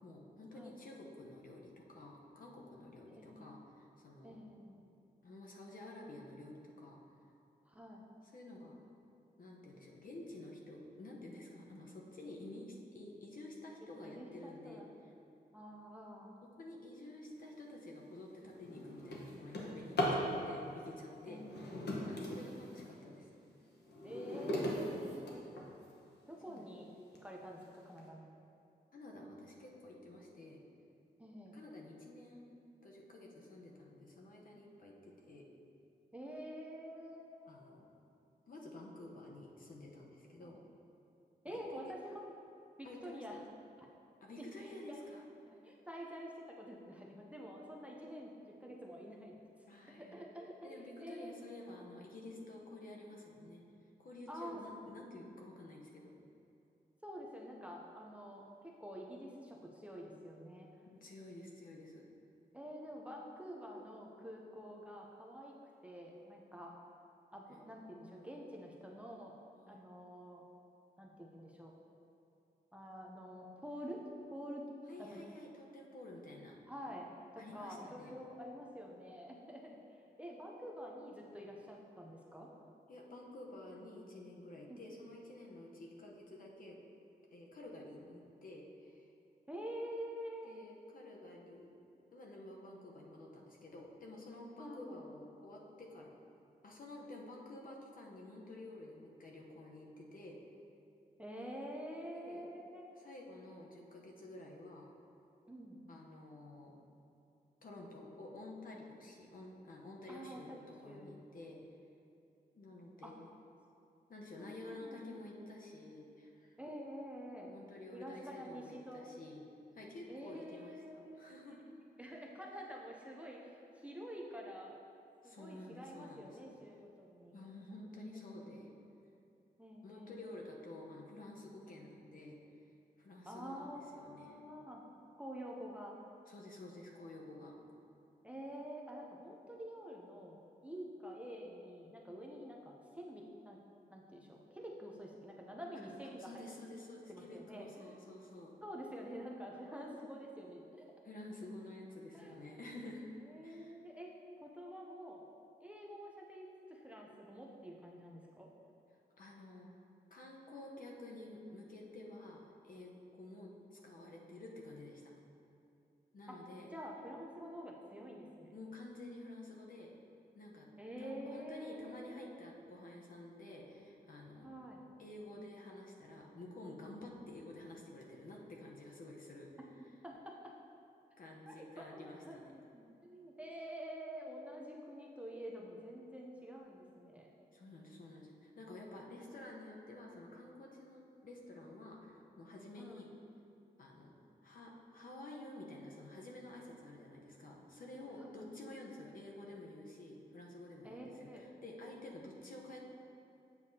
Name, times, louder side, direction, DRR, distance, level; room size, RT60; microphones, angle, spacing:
voice 1, 0.0-4.4 5.2-7.0 8.2-8.8 9.4-14.8 16.6-21.4 22.1-23.3 26.5-26.7 28.9-30.6 31.5-35.5 37.5-37.9 38.5-40.6 41.4-41.8 42.8-43.5 44.2-45.2 49.7-50.2 50.6-53.6 54.0-56.1 60.8-62.0 67.5-67.6 69.6-69.8 74.9-76.5 77.4-78.1 82.9-86.8 87.3-89.1 90.4-91.7 92.1-96.1 96.6-100.4 102.1-102.5 102.9-104.9 105.9-106.8 107.6-111.6 112.5-113.3 114.1-116.5 117.4-119.4 119.7-121.6 125.2-126.5 127.3-128.7 129.8-132.4 133.0-133.7 133.9-134.4 136.3-137.5 146.2-148.5 151.0-153.0 153.4-153.8 159.2-159.7 160.1-162.9 163.2-165.1 166.1-166.7 168.5-170.0 170.3-170.7 171.0-174.5 175.0-179.5 181.2-182.5 187.5-193.1 193.8-194.2 194.4-202.8, left 2 dB, 55° left, -1 dB, 0.9 m, -51 dB
voice 2, 3.1-3.5 4.2-4.8 7.7-8.0 13.8-14.9 15.5-16.3 21.3-21.8 22.3-22.6 24.0-25.9 26.3-26.9 27.2-28.3 31.2-31.6 36.1-37.4 40.4-40.6 41.4-42.2 42.8-43.4 43.8-43.9 44.4-45.0 45.5-49.3 49.9-51.5 54.3-54.6 57.0-60.7 62.5-66.7 67.3-69.3 69.7-70.4 71.0-71.7 72.7-74.0 74.3-74.6 75.0-75.2 76.7-77.1 77.3-82.5 84.7-84.8 89.5-90.5 94.6-95.0 101.2-102.9 105.5-105.8 110.1-111.3 113.0-113.1 114.4-115.7 116.6-117.5 117.9-119.1 120.1-124.8 125.2-127.3 129.6-130.4 133.3-134.8 135.2-136.1 138.2-140.4 140.6-143.6 143.9-146.4 147.1-148.0 148.6-150.9 152.1-152.6 153.2-154.1 154.4-155.2 155.6-158.5 166.3-166.4 166.7-168.5 170.8-172.3 174.4-174.8 180.0-180.5 181.5-181.6 181.9-187.3 192.8-193.0 198.2-198.3 200.8-201.4, equal, 10° right, -2 dB, 0.5 m, -48 dB
Drawer open or close, 17.6-17.8 18.3-20.3 21.3-23.0 23.5-25.9 26.6-26.7 27.2-27.3 27.6-28.0, left 1 dB, 85° left, 1.1 m, -39 dB
8.2 x 6.9 x 2.8 m, 2.6 s
wide cardioid pair, 175°, 17 cm